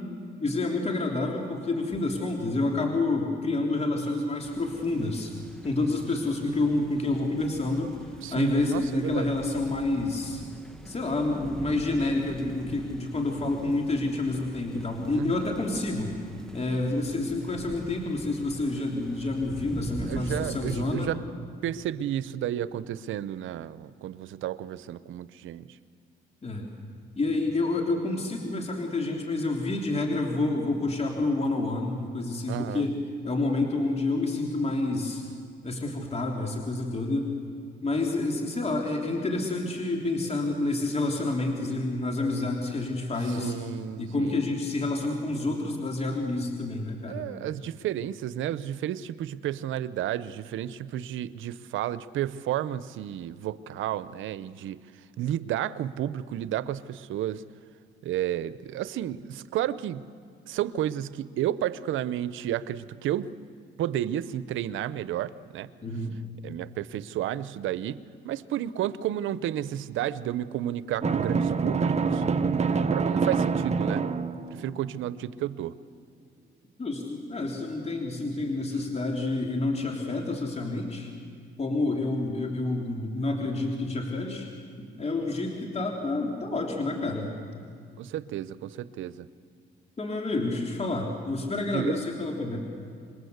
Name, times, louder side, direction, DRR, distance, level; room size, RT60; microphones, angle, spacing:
voice 1, 0.4-5.3 5.6-7.9 8.3-10.4 10.9-16.2 16.5-21.1 26.4-26.6 27.2-33.0 33.2-35.2 35.6-37.3 37.8-43.5 44.0-47.3 65.8-66.1 76.8-81.1 81.6-87.3 90.0-92.6, left 2 dB, 30° left, 1 dB, 3.4 m, -28 dB
sound 1, 4.4-21.0, right 1 dB, 5° left, 2.0 m, -43 dB
voice 2, 8.2-9.3 15.1-15.5 20.1-21.2 21.6-25.8 32.5-32.9 43.3-44.5 47.1-54.8 55.2-57.4 58.0-60.0 60.5-63.3 63.8-65.7 66.4-68.0 68.2-72.2 72.7-74.0 74.5-75.7 88.0-89.3 91.6-91.9, right 12 dB, 80° right, 16 dB, 0.8 m, -32 dB
Drum, 71.0-74.8, right 5 dB, 35° right, 1.2 m, -26 dB
27.0 x 22.0 x 8.1 m, 2.3 s
cardioid pair, 90°, 20 cm